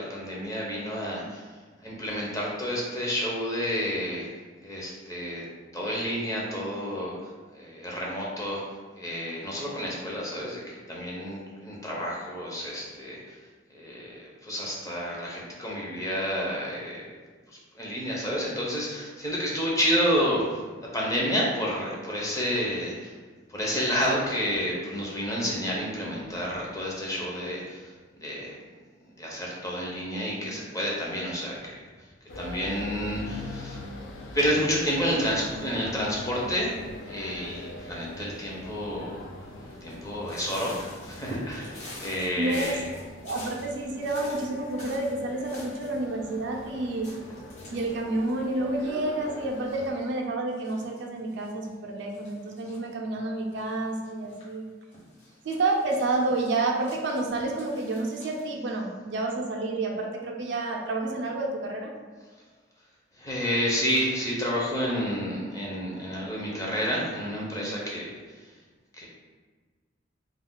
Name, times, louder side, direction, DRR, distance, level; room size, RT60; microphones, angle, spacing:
voice 1, 0.0-1.5 1.8-4.3 4.6-5.4 5.7-7.2 7.5-8.6 9.0-13.3 13.7-17.1 17.5-20.6 20.9-23.1 23.5-28.5 29.2-31.7 32.4-33.8 34.3-36.7 37.1-39.2 39.8-42.8 63.2-68.2 68.9-69.1, equal, 20° left, -4 dB, 0.6 m, -30 dB
sound 1, 32.3-49.9, left 1 dB, 85° left, 0.4 m, -42 dB
Walking on thin ice, 39.6-46.0 46.3-46.4 46.6-46.7 47.0-49.1 49.5-50.0 50.5-51.5 52.1-52.9 53.5-54.4 54.9-58.4, left 1 dB, 40° left, 1.0 m, -47 dB
voice 2, 42.4-42.7 43.2-47.1 47.7-54.7 55.4-61.9, right 2 dB, 65° right, 0 dB, 0.4 m, -29 dB
2.4 x 2.2 x 3.6 m, 1.4 s
head